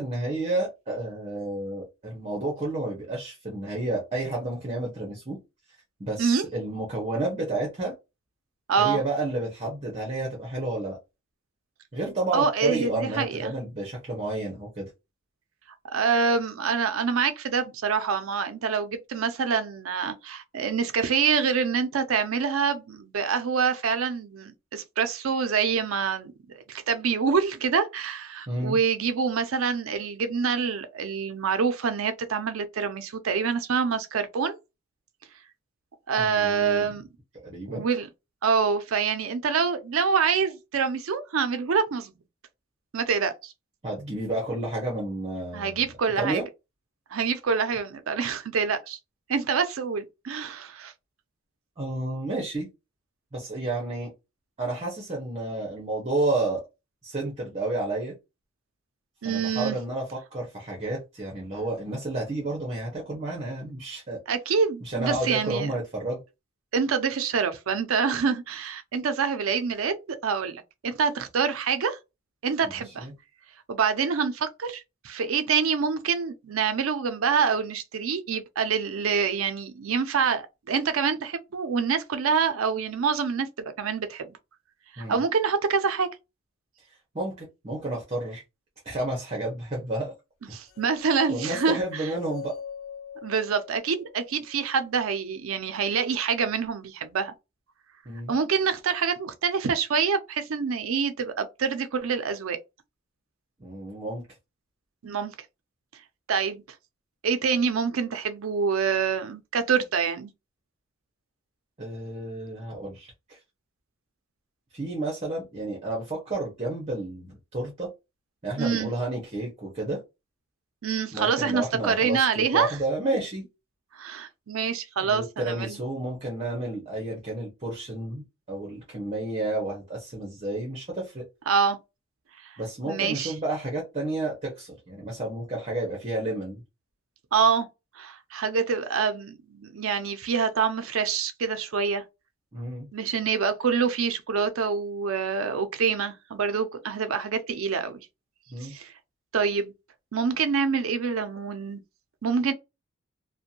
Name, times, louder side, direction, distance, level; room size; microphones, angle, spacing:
voice 1, 0.0-5.4 6.0-7.9 8.8-11.0 11.9-14.9 28.5-28.8 36.2-36.9 37.4-37.8 43.8-46.4 51.8-52.7 53.3-54.1 54.6-56.6 57.0-58.1 59.2-64.2 64.8-66.2 72.6-73.1 85.0-85.2 87.1-88.4 88.8-90.1 90.5-90.6 91.3-92.6 98.1-98.3 103.6-104.3 111.8-113.4 114.7-117.9 118.4-120.0 121.1-123.4 125.0-131.3 132.6-136.6 142.5-142.9 148.5-148.7, right 2 dB, 30° right, 0.8 m, -31 dB
voice 2, 8.7-9.0 12.3-13.5 15.9-26.3 26.7-34.6 36.1-37.0 37.7-38.1 38.4-42.1 42.9-43.5 45.5-46.4 47.1-49.0 49.3-50.9 59.2-59.8 64.3-65.7 66.7-72.0 72.4-73.1 73.7-84.3 85.1-86.1 90.5-92.1 93.2-97.3 98.3-102.6 105.0-105.3 106.3-106.6 107.2-110.3 118.6-118.9 120.8-122.8 123.9-125.8 131.5-131.8 132.9-133.3 137.3-137.7 138.0-142.0 142.9-148.0 148.6-148.9 149.3-149.7 150.1-151.8 152.2-152.5, right 6 dB, 75° right, 0.5 m, -26 dB
sound 1, 90.8-94.9, left 7 dB, 75° left, 0.4 m, -41 dB
2.5 x 2.2 x 2.7 m
head